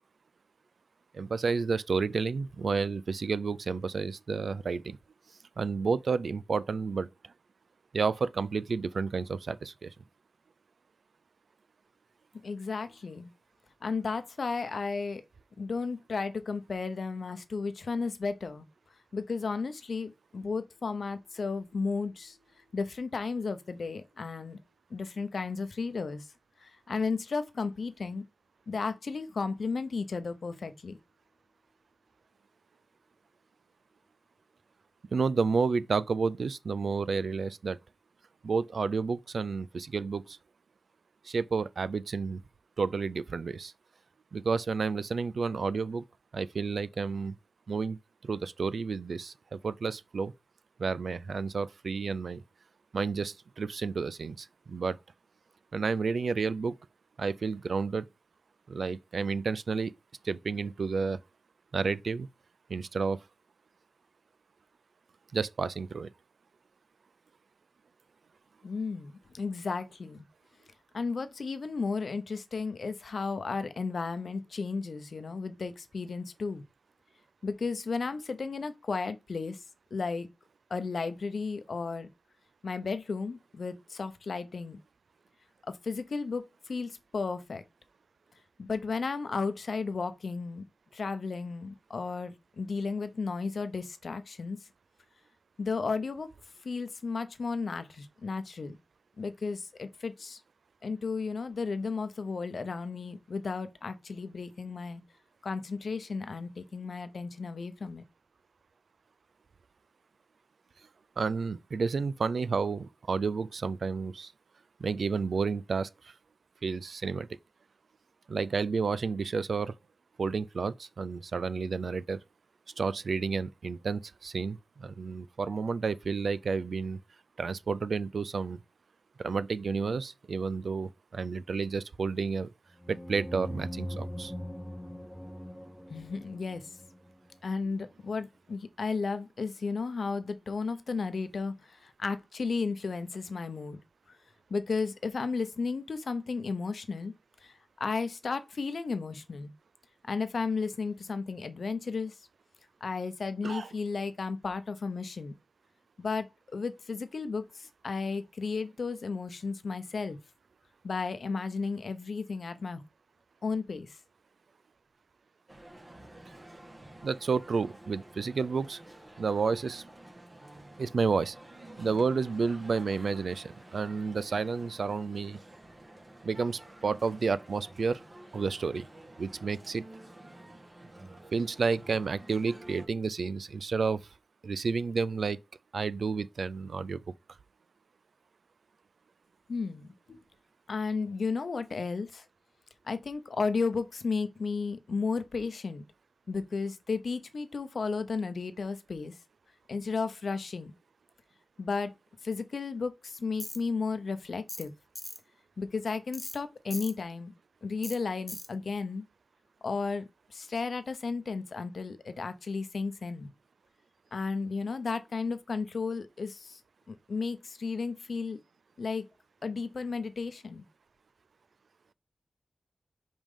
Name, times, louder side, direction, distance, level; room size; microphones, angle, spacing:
voice 1, 1.1-5.0 5.6-7.3 7.9-9.9 35.1-37.8 38.4-40.4 41.2-42.4 42.8-43.7 44.3-46.0 46.3-47.3 47.7-50.3 50.8-52.4 52.9-55.0 55.7-56.7 57.2-58.1 58.7-59.9 60.2-61.2 61.7-62.3 62.7-63.2 65.3-66.1 111.2-114.3 114.8-116.1 116.6-117.3 118.3-119.8 120.2-122.2 122.8-127.0 127.4-128.6 129.2-132.5 132.9-134.3 153.4-153.7 167.0-168.8 169.2-169.8 170.8-171.4 171.8-175.4 176.2-178.0 178.3-178.9 179.2-179.8 181.3-184.1 184.4-185.4 185.7-187.0, right 5 dB, 80° right, 0.3 m, -31 dB
voice 2, 12.4-13.3 13.8-15.2 15.6-18.6 19.1-24.6 24.9-26.3 26.6-28.2 28.7-31.0 68.6-70.2 70.9-76.6 77.4-79.6 79.9-80.3 80.7-82.1 82.6-84.8 85.7-87.6 88.6-90.6 90.9-94.6 95.6-96.3 96.6-98.8 99.2-100.4 100.8-105.0 105.4-108.0 135.9-136.7 137.4-143.8 144.5-147.1 147.4-149.5 150.1-152.1 152.8-155.3 156.0-156.3 156.5-160.2 160.8-162.8 163.4-164.0 189.5-190.2 190.7-192.2 192.9-195.8 196.3-199.1 199.7-200.7 201.6-201.9 202.2-204.7 205.6-207.3 207.6-209.0 209.6-213.3 214.1-216.6 216.9-218.4 218.8-219.0 219.4-220.6, left 4 dB, 75° left, 0.7 m, -34 dB
sound 1, 132.8-137.3, equal, ahead, 0.7 m, -41 dB
Male speech man speaking, 165.5-182.9, right 1 dB, 40° right, 1.5 m, -51 dB
Tools, 203.4-203.6 204.5-204.7 205.0-205.2 206.1-206.4 206.7-206.9 207.8-208.0 208.3-208.5, left 2 dB, 25° left, 0.9 m, -40 dB
5.2 x 5.1 x 3.7 m
wide cardioid pair, 65°, 0 cm